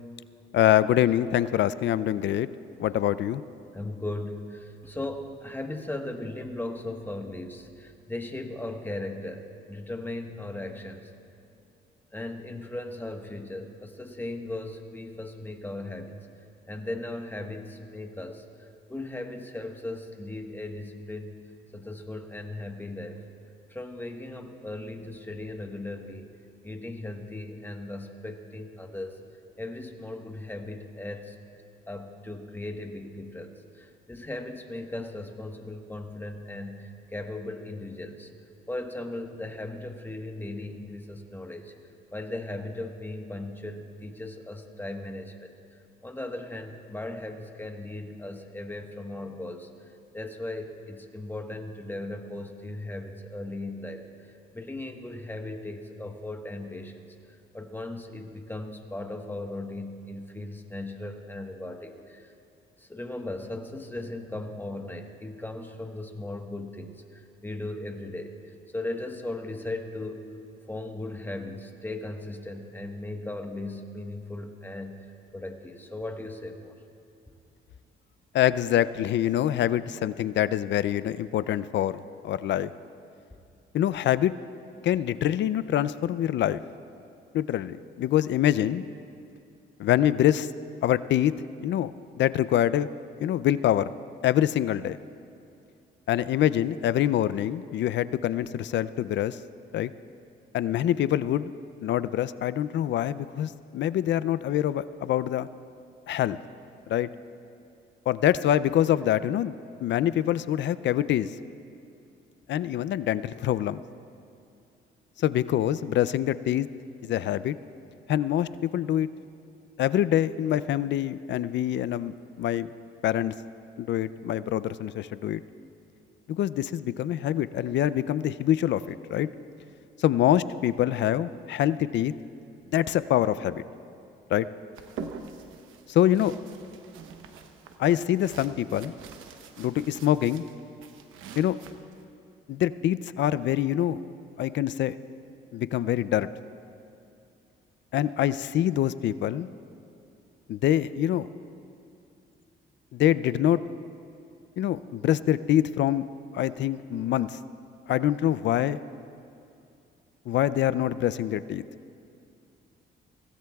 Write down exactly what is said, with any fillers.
Uh, good evening. Thanks for asking. I'm doing great. What about you? I'm good. So, habits are the building blocks of our lives. They shape our character, determine our actions, and influence our future. As the saying goes, we first make our habits, and then our habits make us. Good habits helps us lead a disciplined, successful, and happy life. From waking up early to studying regularly, eating healthy, and respecting others, every small good habit adds up to create a big difference. These habits make us responsible, confident, and capable individuals. For example, the habit of reading daily increases knowledge, while the habit of being punctual teaches us time management. On the other hand, bad habits can lead us away from our goals. That's why it's important to develop positive habits early in life. Building a good habit takes effort and patience, but once it becomes part of our routine, it feels natural and rewarding. So remember, success doesn't come overnight. It comes from the small good things we do every day. So let us all decide to form good habits, stay consistent, and make our lives meaningful and productive. So what do you say more? Exactly. You know, habit is something that is very, you know, important for our life. You know, habit can literally, you know, transform your life. Literally. Because imagine when we brush our teeth, you know, that required, a, you know, willpower every single day. And imagine every morning you had to convince yourself to brush, right? And many people would not brush. I don't know why, because maybe they are not aware of, about the health, right? Or that's why, because of that, you know, many people would have cavities and even the dental problems. So, because brushing the teeth is a habit, and most people do it every day in my family, and we and um, my parents do it, my brothers and sisters do it, because this has become a habit, and we are become the habitual of it, right? So, most people have healthy teeth. That's a power of habit, right? So, you know, I see that some people, due to smoking, you know, their teeth are very, you know, I can say, become very dirt. And I see those people, they, you know, they did not, you know, brush their teeth from, I think, months. I don't know why, why they are not brushing their teeth.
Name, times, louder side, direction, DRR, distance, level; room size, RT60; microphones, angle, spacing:
voice 1, 0.5-2.5 2.8-3.4 78.3-82.7 83.7-84.3 84.8-86.6 87.3-88.8 89.8-90.5 90.8-91.3 91.6-91.9 92.2-92.9 93.2-93.9 94.2-95.0 96.1-99.4 99.7-99.9 100.5-101.5 101.8-105.5 106.1-106.4 106.9-107.1 108.1-109.5 109.8-111.3 112.5-113.8 115.2-116.7 117.0-117.6 118.1-119.1 119.8-122.7 123.0-123.3 123.8-125.4 126.3-129.3 130.0-132.1 132.7-133.6 134.3-134.5 135.9-136.3 137.8-138.9 139.6-140.4 141.4-141.6 142.5-144.0 144.4-145.0 145.5-146.3 147.9-149.5 150.5-151.3 152.9-153.6 154.6-156.1 156.3-157.4 157.9-158.8 160.3-161.6, left 11 dB, 65° left, 15 dB, 0.4 m, -25 dB
voice 2, 3.7-11.1 12.1-16.2 16.7-18.4 18.9-21.4 21.7-23.2 23.7-26.3 26.6-29.2 29.6-31.3 31.9-38.3 38.7-41.7 42.1-45.5 46.0-49.7 50.1-54.0 54.5-57.0 57.5-62.3 62.8-68.3 68.7-70.3 70.7-76.7, left 2 dB, 10° left, 4 dB, 1.3 m, -37 dB
sound 1, 134.7-142.0, right 5 dB, 90° right, 0.9 m, -45 dB
24.0 x 17.0 x 2.3 m, 2.6 s
cardioid pair, 90°, 20 cm